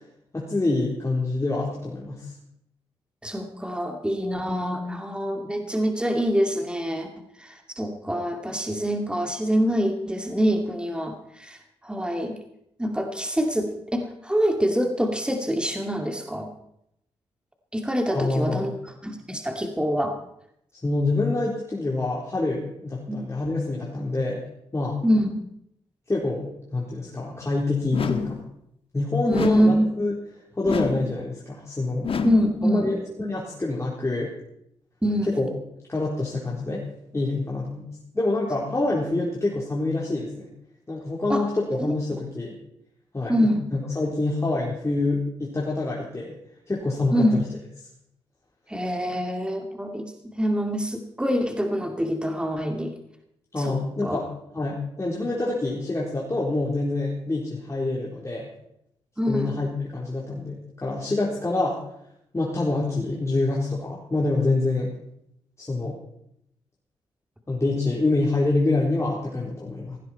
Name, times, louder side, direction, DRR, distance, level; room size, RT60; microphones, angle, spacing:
voice 1, 0.3-2.3 18.1-18.7 20.8-24.4 24.7-25.0 26.1-28.4 28.9-30.1 30.6-32.1 32.6-34.3 35.3-35.5 35.9-36.9 37.1-40.5 40.9-42.5 43.1-46.3 46.7-47.4 53.5-54.3 54.5-58.5 59.2-61.8 62.3-64.9 65.6-66.0 67.5-70.0, left 2 dB, 25° left, -4 dB, 4.0 m, -26 dB
voice 2, 3.2-7.1 7.4-12.4 12.8-16.5 17.7-18.7 19.0-20.2 23.1-23.2 25.0-25.3 29.2-29.8 32.2-32.9 35.0-35.4 41.3-41.5 43.3-43.7 47.1-47.4 48.7-52.9 53.6-54.2 59.2-59.5, equal, 10° right, 4 dB, 2.3 m, -25 dB
sound 1, 27.9-28.5 29.3-29.9 30.6-31.2 32.0-32.6, left 6 dB, 60° left, 1.4 m, -28 dB
16.0 x 16.0 x 4.5 m, 0.78 s
cardioid pair, 55°, 11 cm